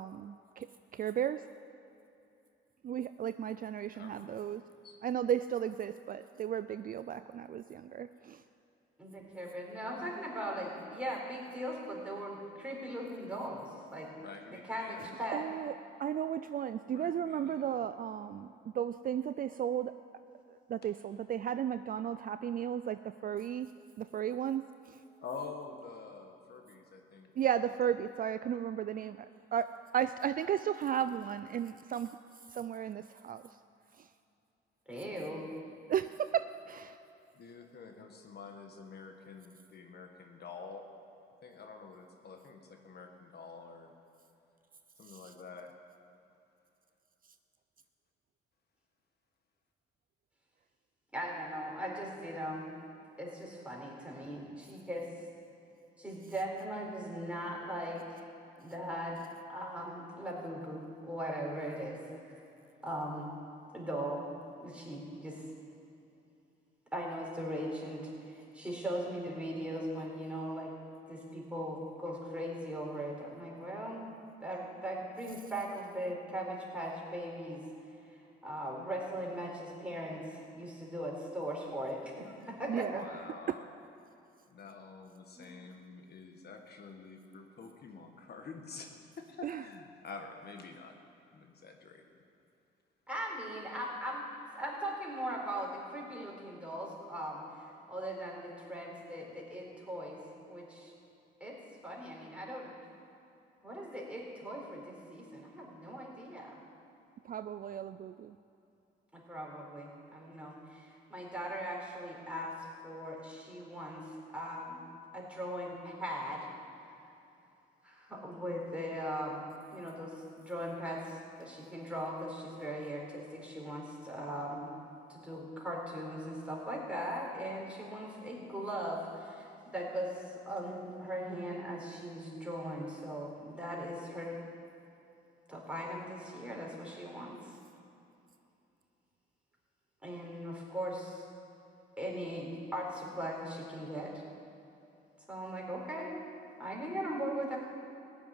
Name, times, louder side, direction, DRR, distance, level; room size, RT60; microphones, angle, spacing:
voice 1, 0.0-1.5 2.8-4.6 5.0-8.4 15.0-20.0 20.5-25.0 27.4-32.2 32.5-33.6 33.9-34.1 35.9-37.0 45.0-45.3 82.7-83.0 83.5-83.6 89.4-89.6 107.2-108.4, right 9 dB, 45° right, 12 dB, 0.4 m, -35 dB
voice 2, 3.9-4.3 4.8-4.9 14.1-15.1 16.9-17.8 25.2-27.3 27.6-27.7 37.3-40.9 41.4-43.9 45.0-45.7 82.9-83.7 84.5-90.9 91.3-92.0, left 4 dB, 55° left, 4 dB, 1.4 m, -48 dB
voice 3, 9.0-14.1 14.5-15.4 34.9-35.4 51.1-52.7 53.2-55.1 56.0-58.3 58.6-62.0 62.3-62.4 62.8-63.3 63.7-64.3 64.6-65.4 66.9-70.7 71.1-74.1 74.4-77.6 78.1-83.0 85.4-85.7 93.1-94.3 94.5-97.4 97.9-100.2 100.5-100.9 101.4-101.6 101.8-102.7 103.6-106.6 109.1-112.5 112.8-116.5 117.8-124.7 125.1-134.4 135.5-137.6 140.0-141.2 142.0-144.2 145.3-146.2 146.6-147.6, equal, 5° right, -2 dB, 4.2 m, -39 dB
15.0 x 7.0 x 10.0 m, 2.8 s
cardioid pair, 90°, 20 cm